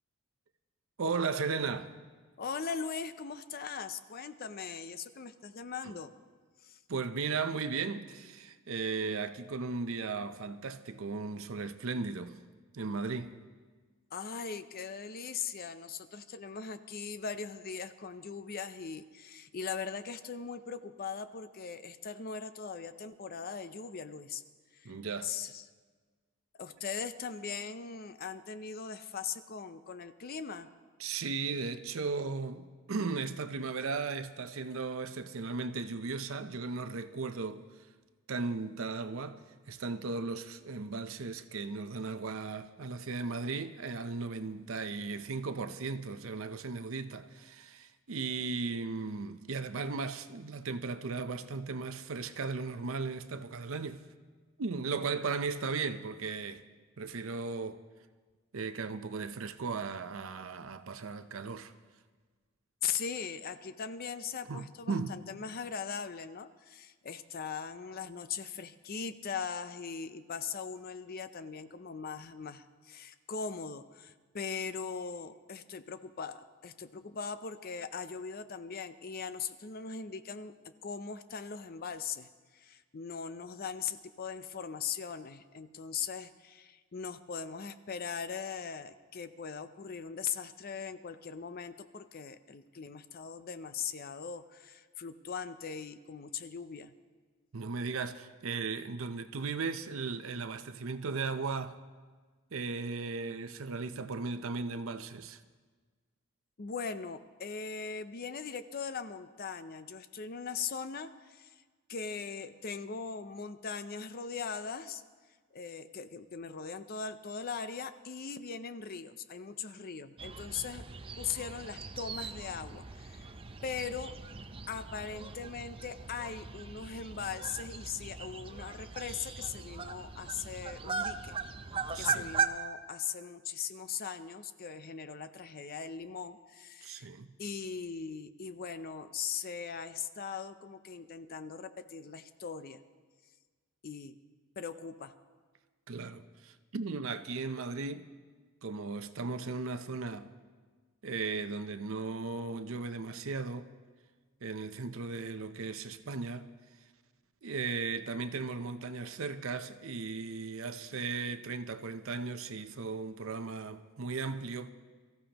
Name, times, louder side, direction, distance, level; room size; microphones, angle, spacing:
voice 1, 1.0-2.0 5.8-5.9 6.9-12.4 12.7-13.3 24.8-25.3 31.0-37.7 38.3-39.4 39.7-54.0 54.6-56.6 57.0-57.8 58.5-61.7 64.5-65.1 97.5-101.8 102.5-105.4 131.9-132.3 136.8-137.3 145.9-148.1 148.6-150.3 151.0-153.7 154.4-156.5 157.4-164.7, right 4 dB, 70° right, 0.6 m, -36 dB
voice 2, 2.4-6.1 6.6-6.8 14.1-24.4 24.7-25.0 25.2-25.6 26.6-30.7 62.8-80.5 80.8-96.9 106.6-111.6 111.9-115.0 115.5-120.8 121.2-123.3 123.6-124.1 124.7-131.4 132.0-137.1 137.4-142.8 143.8-144.2 144.6-145.1, left 6 dB, 45° left, 0.5 m, -40 dB
sound 1, 120.2-132.5, right 6 dB, 25° right, 0.5 m, -39 dB
23.0 x 14.5 x 3.0 m
head